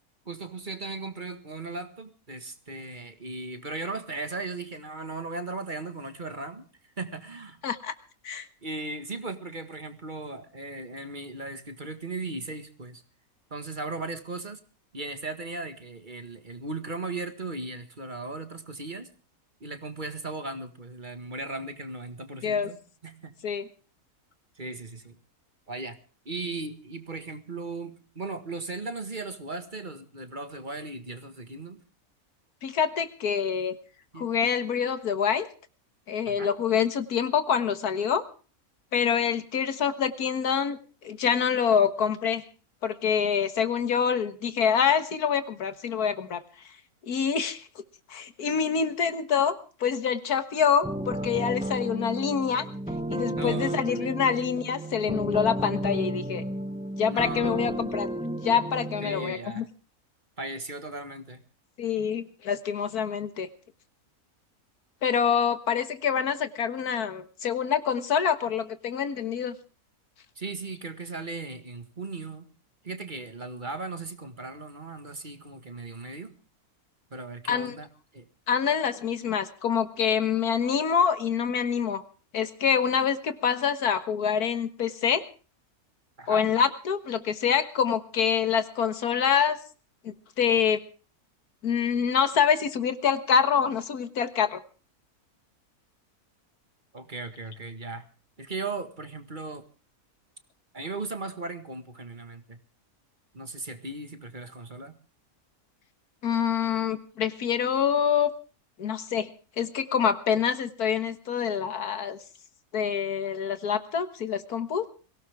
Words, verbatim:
Justo, justo yo también compré una laptop, este, y, pero yo no me esperé, ¿sabes? Yo dije, no, no, no voy a andar batallando con ocho de RAM. Y sí, pues porque, por ejemplo, eh, en mi, la de escritorio tiene dieciséis pues. Entonces abro varias cosas y en esta ya tenía de que el, el Google Chrome abierto y el explorador, otras cosillas. Y la compu ya se está ahogando, pues, la memoria RAM de que el noventa por ciento. Dios, sí. Sí, sí, sí, sí. Vaya. Y, y por ejemplo, bueno, los Zelda, no sé si ya los jugaste, los de Breath of the Wild y Tears of the Kingdom. Fíjate que jugué el Breath of the Wild, eh, lo Ajá. jugué en su tiempo cuando salió, pero el Tears of the Kingdom ya no lo compré, porque según yo dije, ah, sí lo voy a comprar, sí lo voy a comprar. Y, y mi Nintendo, pues ya chafió, porque ya le salió una línea, y después de No, salirle una línea, se le nubló la pantalla y dije, ya para qué me voy a no. comprar, ya para qué me lo voy Sí, a comprar. ya. Falleció totalmente. Sí, lastimosamente. Pero parece que van a sacar una segunda consola, por lo que tengo entendido. Sí, sí, creo que sale en junio. Fíjate que la dudaba, no sé si comprarlo, ¿no? Ando así como que medio medio, pero a ver qué An- onda. Eh, Andan las mismas, como que me animo y no me animo. Es que una vez que pasas a jugar en P C o en ajá. laptop, lo que sea, como que las consolas te no sabes si subirte al carro o no subirte al carro. Ok, ok, ok, ya. Es que yo, por ejemplo, a mí me gusta más jugar en compu, genuinamente. No sé si a ti, si prefieres consola. Mm, prefiero, no sé, es que como apenas estoy en esto de las de las laptops y las compus,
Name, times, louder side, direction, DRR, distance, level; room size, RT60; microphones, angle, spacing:
voice 1, 0.3-6.7 7.0-7.6 8.6-13.0 13.5-14.6 14.9-19.1 19.6-22.8 23.0-23.4 24.6-25.2 25.7-26.0 26.3-31.8 34.1-34.3 36.3-36.5 53.3-54.1 57.1-57.8 59.0-59.7 60.4-61.4 70.4-72.5 72.8-76.3 77.1-77.9 78.1-78.3 86.2-86.5 96.9-98.1 98.4-99.7 100.7-102.6 103.3-104.9, right 3 dB, 35° right, 9 dB, 1.9 m, -37 dB
voice 2, 7.6-7.9 8.2-8.5 22.4-22.7 23.4-23.7 32.6-33.8 34.2-35.5 36.1-38.2 38.9-40.8 41.0-42.4 42.8-46.4 47.1-47.6 48.1-52.7 53.1-56.4 57.0-58.1 58.4-59.6 61.8-63.5 65.0-69.6 77.5-77.7 78.5-82.0 82.3-85.2 86.3-89.6 90.0-90.8 91.6-94.6 106.2-108.3 108.8-109.3 109.6-112.2 112.7-114.9, left 7 dB, 90° left, 11 dB, 1.9 m, -26 dB
sound 1, 50.8-59.3, right 1 dB, 5° right, 1.0 m, -32 dB
23.0 x 17.0 x 3.6 m, 0.38 s
omnidirectional pair, 1.6 m